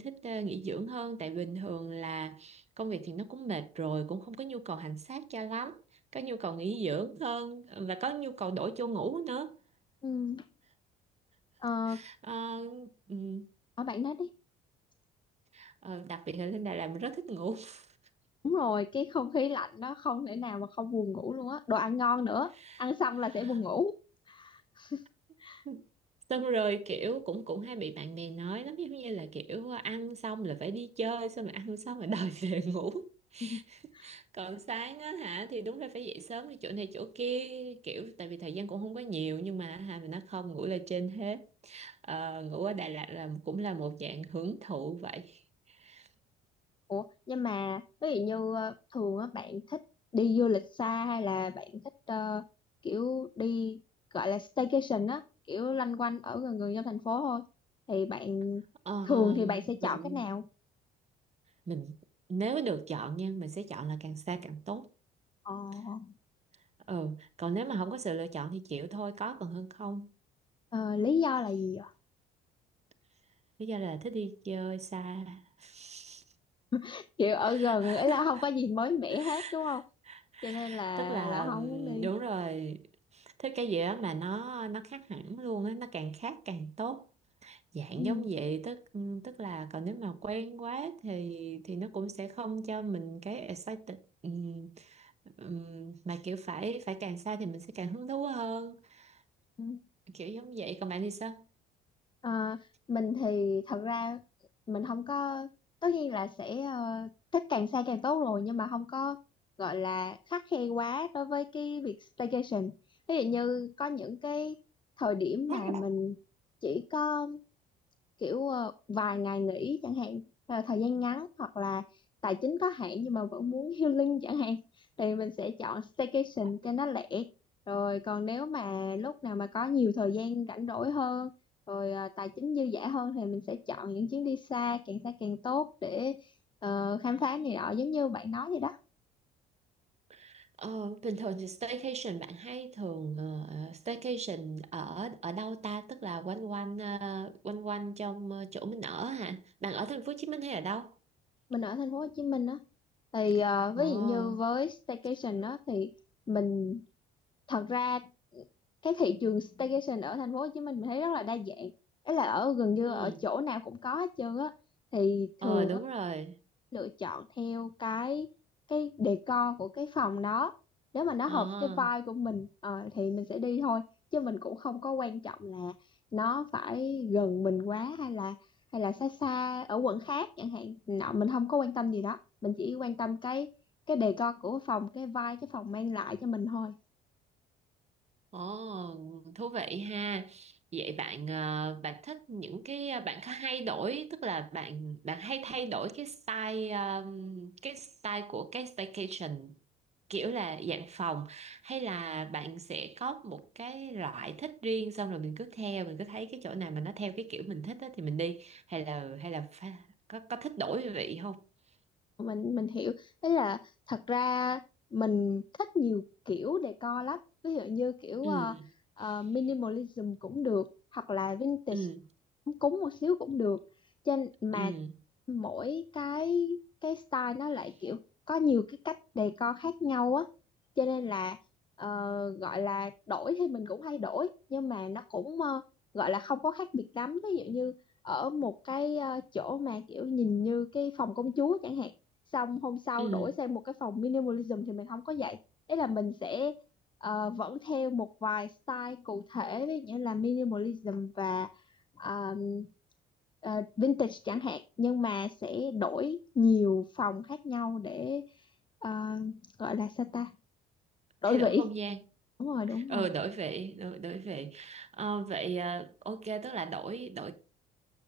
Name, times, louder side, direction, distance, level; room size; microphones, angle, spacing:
voice 1, 0.0-5.8 6.1-9.6 11.9-13.5 15.5-17.9 22.6-22.8 23.4-23.6 25.6-25.8 26.3-45.4 45.7-46.1 58.8-60.2 61.7-61.9 62.3-64.9 65.7-65.8 66.9-70.1 73.6-76.2 77.5-78.5 79.1-79.8 80.1-82.8 83.1-87.1 87.4-95.1 95.4-99.2 100.1-101.4 115.5-115.8 140.1-150.9 153.8-154.4 162.9-163.2 165.4-166.4 171.3-171.9 188.3-199.5 200.1-211.4 218.2-218.7 221.7-222.0 224.5-224.9 243.0-243.3 261.3-262.0 262.7-267.4, right 5 dB, 30° right, 1.1 m, -37 dB
voice 2, 10.0-10.4 11.6-12.0 13.8-14.3 18.4-22.5 22.8-23.9 24.3-25.0 25.4-25.6 33.4-33.6 33.9-34.1 46.9-49.8 50.1-52.4 52.8-53.8 54.1-55.2 55.5-57.4 57.9-58.7 59.1-60.5 65.5-66.1 70.7-71.9 76.7-79.8 80.4-82.1 88.0-88.3 99.6-99.8 102.2-104.2 104.7-105.5 105.8-109.2 109.6-112.7 113.1-114.6 115.0-116.1 116.6-117.4 118.2-127.3 127.7-131.3 131.7-136.3 136.6-138.8 151.5-152.6 153.1-155.9 156.3-156.8 157.5-158.0 158.3-158.4 158.8-161.7 162.1-164.5 164.9-165.8 166.7-168.3 168.7-170.5 170.9-173.8 174.1-178.4 178.7-183.5 183.9-186.7 212.2-214.6 214.9-217.2 217.4-218.5 219.0-220.7 220.9-221.9 222.5-223.6 224.0-224.7 225.3-228.0 228.3-230.3 230.8-231.4 231.8-235.6 235.9-237.7 238.0-241.9 242.3-245.4 245.7-246.5 247.0-251.6 252.0-252.7 253.4-258.5 258.8-260.4 261.2-261.6 262.4-263.1, left 6 dB, 25° left, 0.5 m, -32 dB
7.1 x 7.0 x 3.6 m
supercardioid pair, 70°, 20 cm